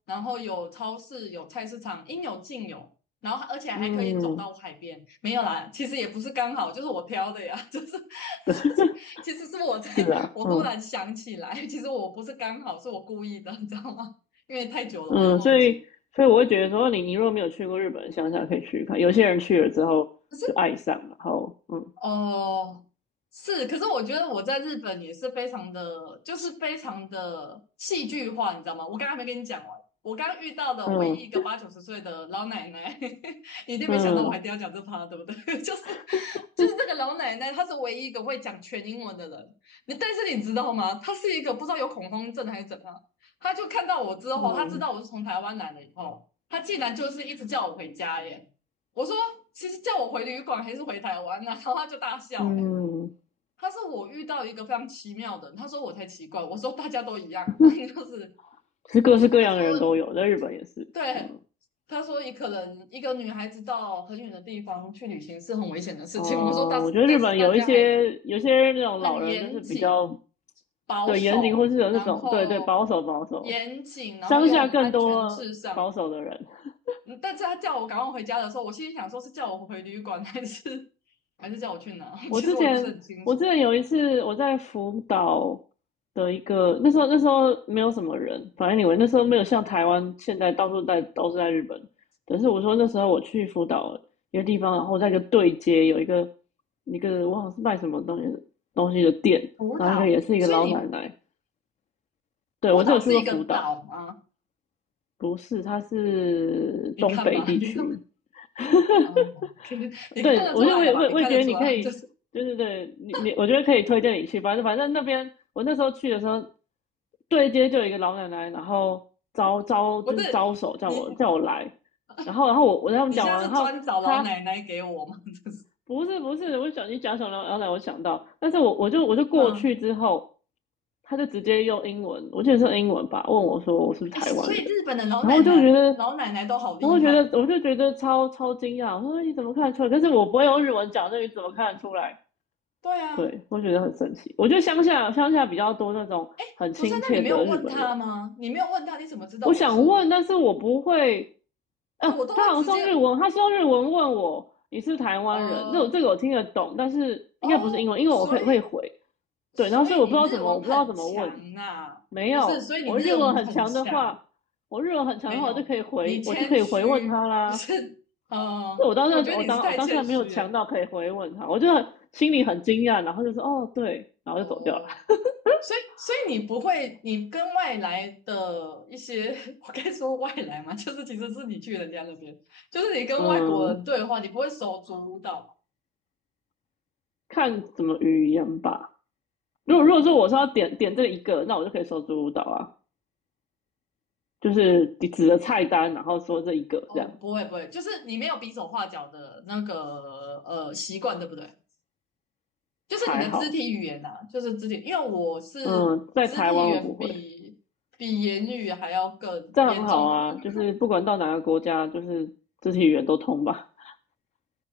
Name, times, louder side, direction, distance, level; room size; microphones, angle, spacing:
voice 1, 0.1-2.9 3.2-8.6 9.0-14.1 14.5-15.5 20.3-20.6 22.0-22.8 23.3-43.0 43.4-46.2 46.5-48.4 49.0-52.7 53.6-58.3 59.3-59.8 60.9-61.3 61.9-67.9 69.0-69.9 70.9-71.6 71.9-72.7 73.4-75.8 77.1-80.9 81.4-83.4 99.6-100.1 100.4-100.8 102.7-104.2 107.0-108.0 109.1-109.3 109.7-112.0 113.1-113.3 120.1-120.4 120.9-121.2 122.2-122.4 123.1-125.6 129.3-129.7 134.1-137.2 142.8-143.3 146.4-146.5 146.8-150.0 152.0-152.9 155.3-155.9 157.4-157.8 158.2-158.6 159.7-162.0 162.3-164.1 165.3-165.6 166.0-167.1 167.5-167.9 168.3-168.8 169.1-170.5 174.4-174.9 175.6-185.5 196.9-201.5 202.9-205.9 206.3-207.5 208.0-210.6, left 5 dB, 70° left, 1.5 m, -31 dB
voice 2, 3.8-4.4 8.5-9.3 10.0-10.7 15.1-15.7 16.1-20.1 20.6-21.8 30.9-31.4 33.9-34.3 35.9-36.7 44.4-44.7 52.4-53.1 57.6-57.8 58.9-60.8 66.2-70.2 71.1-73.5 74.3-75.4 75.8-77.0 82.3-82.9 83.3-85.6 86.2-91.8 92.3-94.0 94.3-96.3 96.9-98.4 98.8-99.5 99.8-101.0 102.6-103.6 105.2-108.0 108.4-109.8 110.2-111.9 112.3-115.3 115.6-116.5 117.3-119.0 119.3-121.7 122.3-123.7 124.1-124.2 125.9-130.2 131.1-134.6 135.2-135.9 136.8-142.1 143.2-146.3 146.6-147.9 149.4-151.2 152.0-154.4 154.7-158.8 159.6-161.3 162.1-162.6 162.9-164.1 164.7-167.6 168.8-171.9 172.1-175.6 183.2-183.7 187.3-188.9 189.7-192.7 194.4-197.1 203.0-203.4 205.6-206.9 209.6-212.3 212.6-213.9, left 7 dB, 45° left, 0.5 m, -23 dB
13.5 x 5.9 x 6.1 m
cardioid pair, 110°, 17 cm